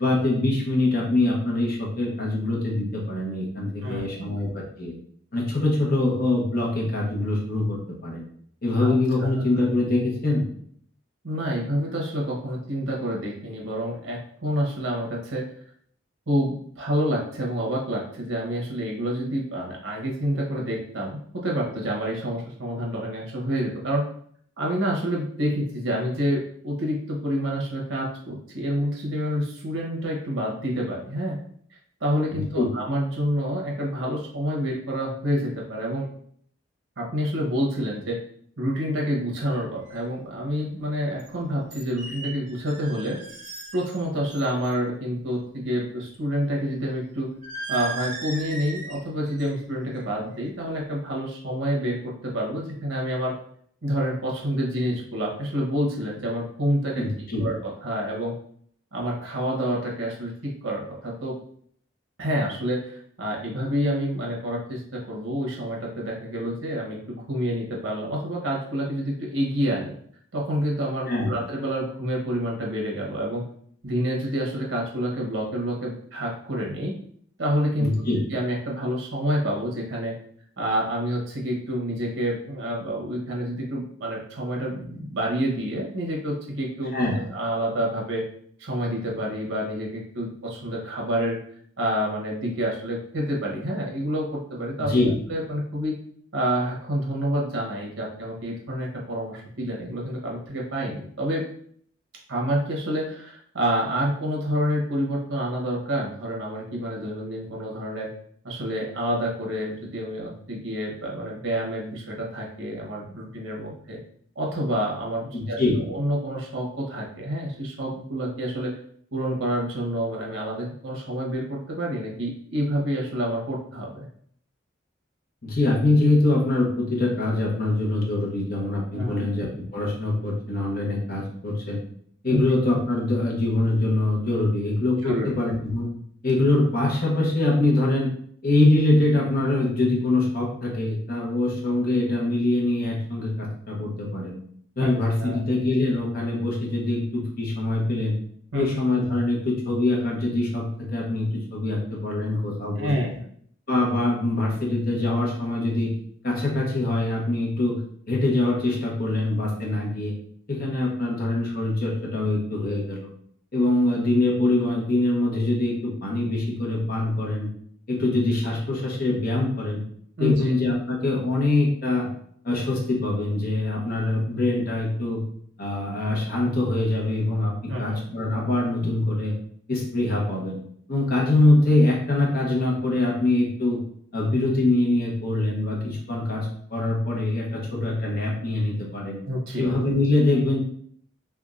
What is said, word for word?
বাদে বিশ মিনিট আপনি আপনার এই শখের কাজগুলোতে দিতে পারেন। এখান থেকে হুম, হুম। সময় বাঁচিয়ে। মানে ছোট, ছোট ও ব্লকে কাজগুলো শুরু করতে পারেন। এভাবে কি আচ্ছা। কখনো চিন্তা করে দেখেছেন? না, এভাবে তো আসলে কখনো চিন্তা করে দেখিনি। বরং এখন আসলে আমার কাছে খুব ভালো লাগছে এবং অবাক লাগছে যে আমি আসলে এগুলো যদি মানে আগে চিন্তা করে দেখতাম, হতে পারত যে আমার এই সমস্যার সমাধানটা অনেকাংশে হয়ে যেত। কারণ আমি না আসলে দেখেছি যে আমি যে অতিরিক্ত পরিমাণে আসলে কাজ করছি, এর মধ্যে যদি আমি আমার স্টুডেন্টটা একটু বাদ দিতে পারি, হ্যাঁ? তাহলে কিন্তু জি, আমার জন্য একটা ভালো সময় বের করা হয়ে যেতে পারে এবং আপনি আসলে বলছিলেন যে রুটিনটাকে গুছানোর কথা এবং আমি মানে এখন ভাবছি যে রুটিনটাকে গুছাতে হলে প্রথমত আসলে আমার কিন্তু হচ্ছে গিয়ে স্টুডেন্টটাকে যদি আমি একটু আ হয় কমিয়ে নেই অথবা যদি আমি স্টুডেন্টটাকে বাদ দেই তাহলে একটা ভালো সময় বের করতে পারবো। যেখানে আমি আমার ধরেন পছন্দের জিনিসগুলো আপনি আসলে বলছিলেন যে আমার ঘুমটাকে ঠিক জি, করার কথা এবং আমার খাওয়া-দাওয়াটাকে আসলে ঠিক করার কথা। তো হ্যাঁ, আসলে আ এভাবেই আমি মানে করার চেষ্টা করব। ওই সময়টাতে দেখা গেল যে আমি একটু ঘুমিয়ে নিতে পারলাম অথবা কাজগুলাকে যদি একটু এগিয়ে আনি, তখন কিন্তু আমার হ্যাঁ, রাতের বেলার ঘুমের পরিমাণটা বেড়ে গেল এবং দিনে যদি আসলে কাজগুলাকে ব্লকে, ব্লকে ভাগ করে নেই, তাহলে কিন্তু জি, হচ্ছে গিয়ে আমি একটা ভালো সময় পাবো যেখানে আ আমি হচ্ছে গিয়ে একটু নিজেকে আ বা ওইখানে যদি একটু মানে সময়টা বাড়িয়ে দিয়ে নিজেকে হচ্ছে গিয়ে একটু হ্যাঁ, আলাদাভাবে সময় দিতে পারি বা নিজেকে একটু পছন্দের খাবারের আ মানে দিকে আসলে খেতে পারি, হ্যাঁ? এগুলোও করতে পারি। তো জি। আমি আসলে মানে খুবই আ এখন ধন্যবাদ জানাই যে আপনি আমাকে এই ধরনের একটা পরামর্শ দিলেন। এগুলো কিন্তু কারো থেকে পাইনি। তবে আমার কি আসলে আ আর কোন ধরনের পরিবর্তন আনা দরকার? ধরেন আমার কি মানে দৈনন্দিন কোন ধরনের আসলে আলাদা করে যদি আমি হচ্ছে গিয়ে বা মানে ব্যায়ামের বিষয়টা থাকে আমার রুটিনের মধ্যে অথবা আমার যদি জি, আসলে অন্য কোন শখও থাকে, হ্যাঁ? সেই শখগুলা কি আসলে পূরণ করার জন্য মানে আমি আলাদা কি কোন সময় বের করতে পারি? নাকি এভাবেই আসলে আমার করতে হবে? জি, আপনি যেহেতু আপনার প্রতিটা কাজ আপনার জন্য জরুরি। যেমন আপনি হুম, বললেন যে আপনি পড়াশোনা করছেন, অনলাইনে কাজ করছেন। এগুলো জি, তো আপনার দ জীবনের জন্য জরুরি। এগুলো করতে জরুরি। পারেন এবং এগুলোর পাশাপাশি আপনি ধরেন এই রিলেটেড আপনার যদি কোন শখ থাকে তা ওর সঙ্গে এটা মিলিয়ে নিয়ে একসঙ্গে কাজটা করতে পারেন। ধরেন আচ্ছা। ভার্সিটিতে গেলেন, ওখানে বসে যদি একটু ফ্রি সময় পেলেন, হুম, ওই সময় ধরেন একটু ছবি আঁকার যদি শখ থাকে আপনি একটু ছবি আঁকতে পারলেন কোথাও বসে। হ্যাঁ, বা বা ভার্সিটিতে যাওয়ার সময় যদি কাছাকাছি হয়, আপনি একটু হেঁটে যাওয়ার চেষ্টা করলেন বাসে না গিয়ে। সেখানে আপনার ধরেন শরীরচর্চাটাও একটু হয়ে গেল। এবং আ দিনের পরিমা দিনের মধ্যে যদি একটু পানি বেশি করে পান করেন, একটু যদি শ্বাস-প্রশ্বাসের ব্যায়াম করেন, জি, দেখবেন যে আপনাকে অনেকটা আ স্বস্তি পাবেন যে আপনার ব্রেইনটা একটু আ আ শান্ত হয়ে যাবে এবং আপনি হুম, কাজ করার আবার নতুন করে স্পৃহা পাবেন। এবং কাজের মধ্যে একটানা কাজ না করে আপনি একটু আ বিরতি নিয়ে, নিয়ে করলেন বা কিছুক্ষণ কাজ করার পরে একটা ছোট একটা ন্যাপ নিয়ে নিতে পারেন। জি। এভাবে নিলে দেখবেন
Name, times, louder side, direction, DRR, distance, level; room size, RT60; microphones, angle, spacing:
voice 1, 0.0-4.9 5.3-8.2 8.6-10.4 32.5-32.7 57.0-57.5 71.1-71.3 77.8-78.2 86.9-87.2 94.8-95.2 115.3-115.8 125.4-131.8 132.2-135.9 136.2-138.1 138.4-144.4 144.8-148.1 148.5-152.9 153.7-155.9 156.2-157.8 158.1-160.1 160.5-163.1 163.5-167.5 167.9-169.8 170.2-172.1 172.4-175.2 175.6-179.3 179.7-180.6 180.9-183.8 184.1-189.2 189.6-190.6, left 2 dB, 50° left, -2 dB, 1.0 m, -24 dB
voice 2, 3.8-4.3 8.8-8.9 9.4-9.5 11.2-15.4 16.3-24.0 24.6-31.4 32.0-36.1 37.0-38.2 38.6-43.2 43.7-47.3 47.7-53.3 53.8-57.0 57.4-58.3 58.9-61.3 62.2-62.9 63.2-69.9 70.3-73.4 73.8-76.9 77.4-77.9 78.3-80.1 80.6-88.2 88.6-91.4 91.8-95.9 96.3-101.4 102.3-108.1 108.4-114.0 114.3-115.6 115.9-118.7 119.1-124.0 128.9-129.3 132.2-132.4 135.0-135.3 144.8-144.9 145.2-145.4 148.5-148.6 152.8-153.2 170.2-170.4 177.7-177.8 189.2-189.7, equal, 85° right, -2 dB, 1.1 m, -28 dB
sound 1, 39.9-40.0 41.2-41.3 41.7-44.0 44.3-44.7 47.4-49.0 49.3-49.6 49.9-50.3, right 3 dB, 40° right, 0.7 m, -36 dB
3.5 x 3.5 x 2.5 m, 0.62 s
head